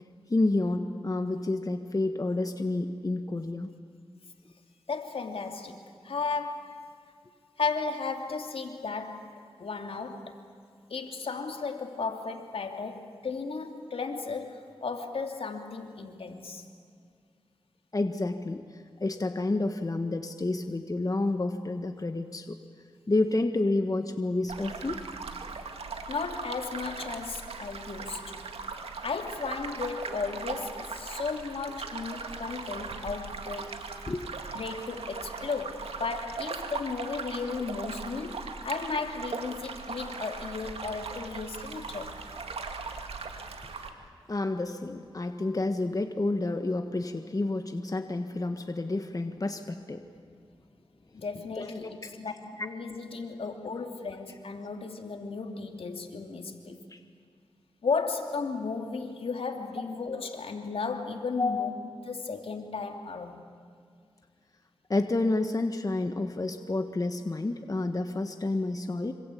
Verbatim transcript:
Incheon, uh, which is like fate or destiny in Korea. That's fantastic. Have I will have to seek that one out. It sounds like a perfect pattern cleaner cleanser after something intense. Exactly. It's the kind of film that stays with you long after the credits roll. Do you tend to rewatch movies often? Not as much as I used to. I find there always so much new content out there to explore. But if the movie really moves me, I might revisit it a year or two years later. I'm the same. I think as you get older, you appreciate rewatching certain films with a different perspective. Definitely, it's like revisiting a old friends and noticing a new details you missed before. What's a movie you have rewatched and love even more the second time around? Eternal Sunshine of a Spotless Mind, uh, the first time I saw it,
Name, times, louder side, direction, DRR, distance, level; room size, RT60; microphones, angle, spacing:
voice 1, 0.3-3.7 17.9-22.6 23.1-25.0 34.1-34.3 44.3-50.0 51.6-52.1 52.6-52.7 56.9-57.0 61.4-61.8 64.9-69.1, left 2 dB, 40° left, 7 dB, 1.5 m, -29 dB
voice 2, 4.9-6.8 7.6-9.3 9.6-10.4 10.9-16.6 25.5-25.7 26.1-28.4 29.0-33.8 34.5-42.2 51.1-56.8 57.8-61.7 62.0-63.4, left 4 dB, 75° left, 5 dB, 2.7 m, -35 dB
sound 1, 24.5-43.9, right 4 dB, 90° right, 2.1 m, -39 dB
26.0 x 26.0 x 8.6 m, 2.2 s
cardioid pair, 50°, 10 cm